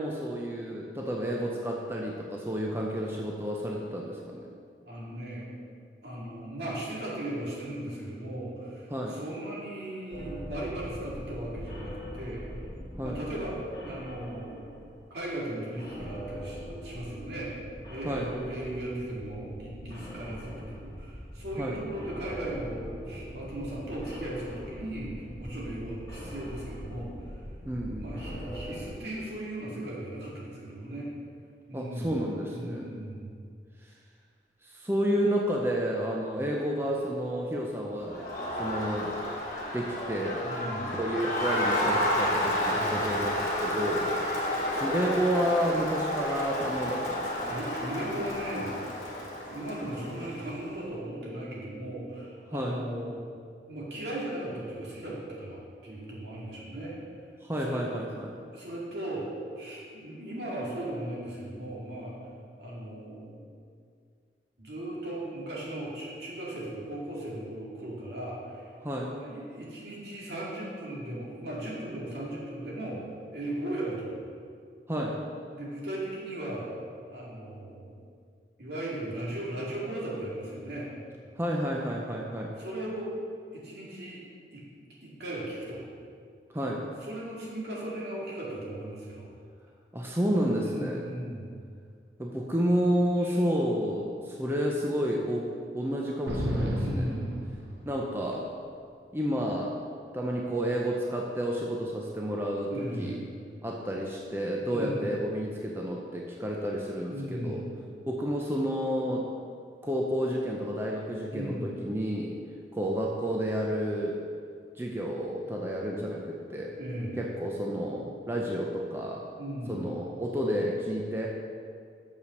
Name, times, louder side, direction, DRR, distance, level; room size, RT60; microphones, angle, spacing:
voice 1, 0.0-4.5 8.9-9.2 13.0-13.2 18.0-18.3 21.6-21.8 27.7-28.6 31.7-32.9 33.8-33.9 34.6-38.2 38.6-39.1 39.7-40.4 41.0-44.2 44.8-47.5 52.5-52.8 57.4-58.4 68.8-69.1 74.9-75.2 81.4-82.6 86.5-86.9 89.9-91.1 92.2-97.1 97.9-98.5 99.1-99.8 100.1-103.2 103.6-107.6 108.1-109.3 109.8-112.4 112.7-114.2 114.8-116.8 117.2-119.3 119.7-121.3, equal, 15° right, -1 dB, 0.6 m, -30 dB
voice 2, 4.9-5.5 6.0-12.4 13.0-13.6 13.8-14.8 15.1-17.6 17.9-27.1 28.0-31.1 31.7-32.2 32.5-33.3 40.4-41.0 41.5-41.6 42.7-43.3 47.5-48.8 49.5-53.2 53.7-57.0 57.6-58.0 58.5-62.2 62.6-63.4 64.6-68.6 69.1-73.0 73.3-74.1 75.5-76.7 77.1-77.9 78.6-80.9 82.6-83.1 83.5-84.2 84.5-84.6 85.0-85.8 87.0-89.3 90.6-91.6 93.2-93.3 96.8-97.5 102.7-103.2 104.7-105.2 107.1-107.7 111.3-111.8 116.8-117.2 119.4-119.9, right 1 dB, 70° right, -5 dB, 2.3 m, -37 dB
sound 1, 10.1-15.4 15.7-28.9, equal, 25° left, 1.9 m, -42 dB
Crowd, 38.0-50.5, left 1 dB, 45° left, 1.6 m, -31 dB
sound 2, 96.3-98.2, equal, 90° right, 1.1 m, -31 dB
6.7 x 5.7 x 6.3 m, 2.2 s
head